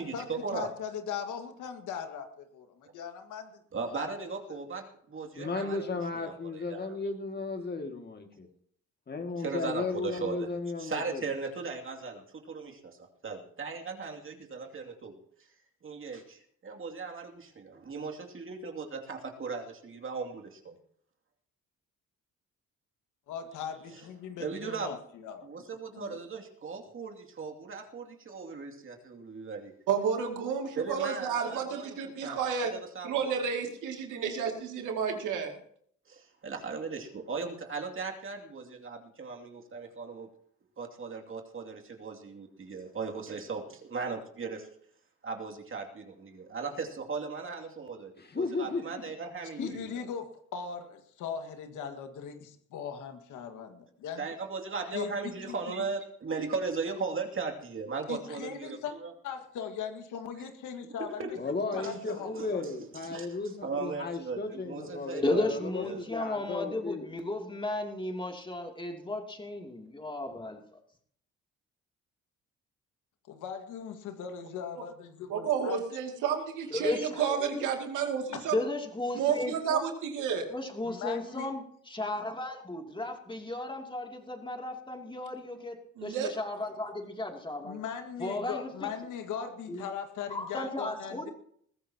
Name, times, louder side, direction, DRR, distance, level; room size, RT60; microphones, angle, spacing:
voice 1, 0.0-0.7 3.7-7.0 9.4-10.5 10.8-15.1 15.8-20.3 23.9-24.0 24.4-24.9 25.4-29.7 30.7-33.4 36.1-40.3 40.8-44.7 45.2-50.0 54.2-59.1 61.0-61.3 61.7-65.4 65.9-66.0, right 4 dB, 45° right, 2 dB, 2.7 m, -38 dB
voice 2, 0.5-3.6 3.9-4.1 4.5-4.6 23.3-25.0 25.2-25.5 25.9-26.2 49.6-54.3 54.9-55.1 55.5-55.6 58.1-59.0 59.2-61.2 61.8-62.6 73.3-75.8 78.3-78.5 80.8-81.5 87.6-91.3, left 7 dB, 85° left, 5 dB, 2.0 m, -39 dB
voice 3, 5.4-8.5 9.1-11.2 48.2-49.0 49.6-49.7 61.4-67.1, left 3 dB, 35° left, 5 dB, 2.4 m, -35 dB
voice 4, 29.9-32.7 33.0-35.6 75.3-78.6 79.1-80.5 86.0-86.3, right 7 dB, 85° right, 2 dB, 2.6 m, -31 dB
voice 5, 65.2-70.6 76.7-77.7 78.5-79.8 80.5-85.8 86.0-87.8 88.2-88.9 89.7-89.9 90.3-91.3, left 2 dB, 15° left, 2 dB, 2.9 m, -34 dB
21.0 x 15.0 x 3.0 m, 0.63 s
cardioid pair, 90°, 30 cm